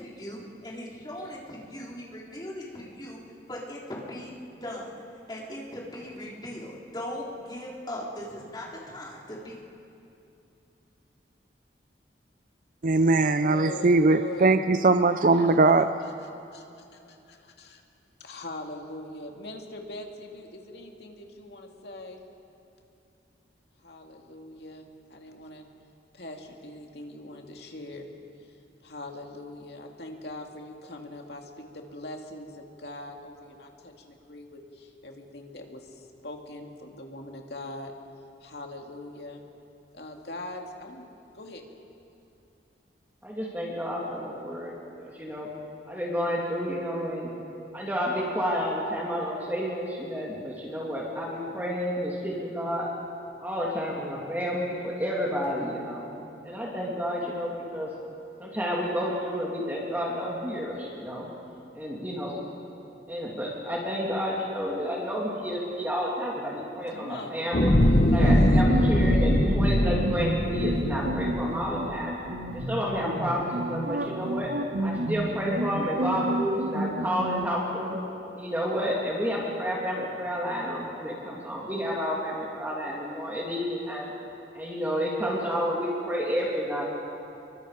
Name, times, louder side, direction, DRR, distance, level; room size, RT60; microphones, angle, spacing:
voice 1, 0.0-3.2 3.5-4.3 4.6-5.0 5.3-9.6, left 1 dB, 25° left, -4 dB, 3.6 m, -39 dB
voice 2, 12.8-15.9, right 3 dB, 45° right, 10 dB, 0.5 m, -20 dB
voice 3, 13.4-14.6 15.3-15.5 16.2-16.6 16.9-17.8 18.2-22.2 23.8-25.6 26.1-28.1 28.8-37.9 38.4-39.4 39.9-41.1 41.3-41.6 66.9-67.4 67.8-68.5, left 1 dB, 65° left, 2 dB, 2.4 m, -42 dB
voice 4, 43.2-44.7 45.0-45.5 45.9-47.3 47.7-52.9 53.4-56.0 56.4-57.9 58.4-61.3 61.7-62.4 63.1-67.7 68.1-72.1 72.5-74.5 74.8-78.0 78.3-84.1 84.5-86.8, equal, 10° right, -4 dB, 2.6 m, -30 dB
sound 1, 67.5-72.0 72.5-72.6, left 1 dB, 40° left, 0.9 m, -22 dB
sound 2, 67.7-77.4, right 1 dB, 75° right, 2.0 m, -30 dB
28.0 x 23.5 x 5.1 m, 2.8 s
head